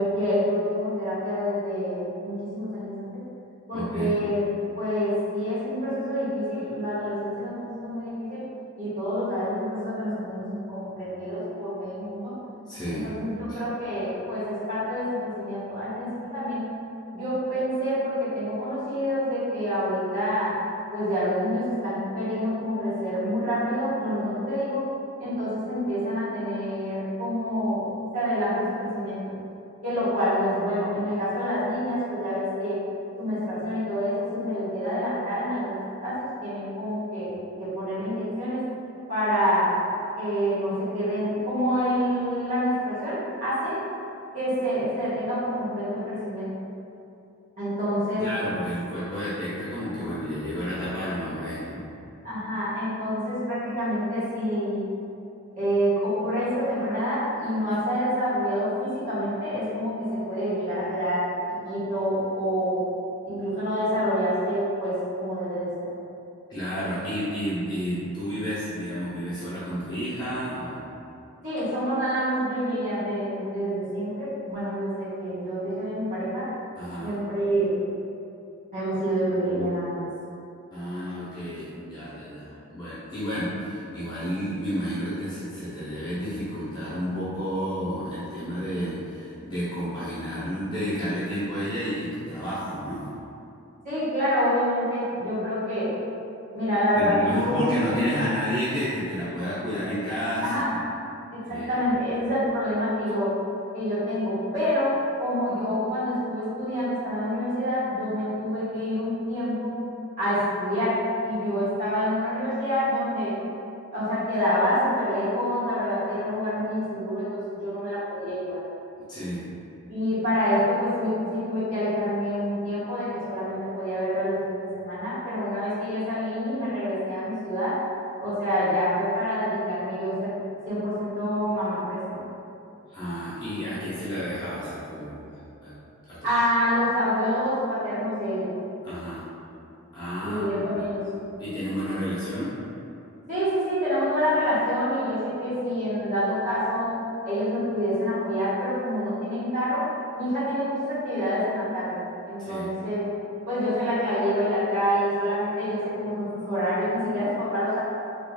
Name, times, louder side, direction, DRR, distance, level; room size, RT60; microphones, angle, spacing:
voice 1, 0.0-3.2 3.7-4.5 4.7-8.4 8.8-12.3 12.9-16.6 17.1-20.5 20.9-24.8 25.2-27.8 28.1-29.2 29.8-32.8 33.2-37.3 37.6-38.7 39.1-39.7 40.1-43.8 44.3-46.5 47.6-48.2 52.2-54.8 55.6-61.2 61.6-62.8 63.2-65.7 71.4-76.5 77.0-77.7 78.7-80.1 93.8-95.9 96.5-98.0 100.4-100.7 101.3-103.3 103.7-104.9 105.2-109.7 110.2-111.0 111.2-113.3 113.9-118.6 119.9-127.7 128.2-130.3 130.6-132.2 136.2-138.5 140.2-141.0 143.3-147.0 147.2-149.8 150.1-152.0 152.3-153.0 153.5-157.8, equal, 35° right, -12 dB, 1.4 m, -27 dB
voice 2, 3.7-4.1 12.7-13.1 48.2-51.9 66.5-70.9 76.8-77.2 80.7-93.1 96.9-100.6 101.4-101.7 119.1-119.5 132.9-135.8 136.1-136.3 138.8-139.3 139.9-140.9 141.4-142.5 152.4-152.7, equal, 20° left, -11 dB, 0.7 m, -31 dB
4.2 x 2.8 x 2.3 m, 2.7 s
head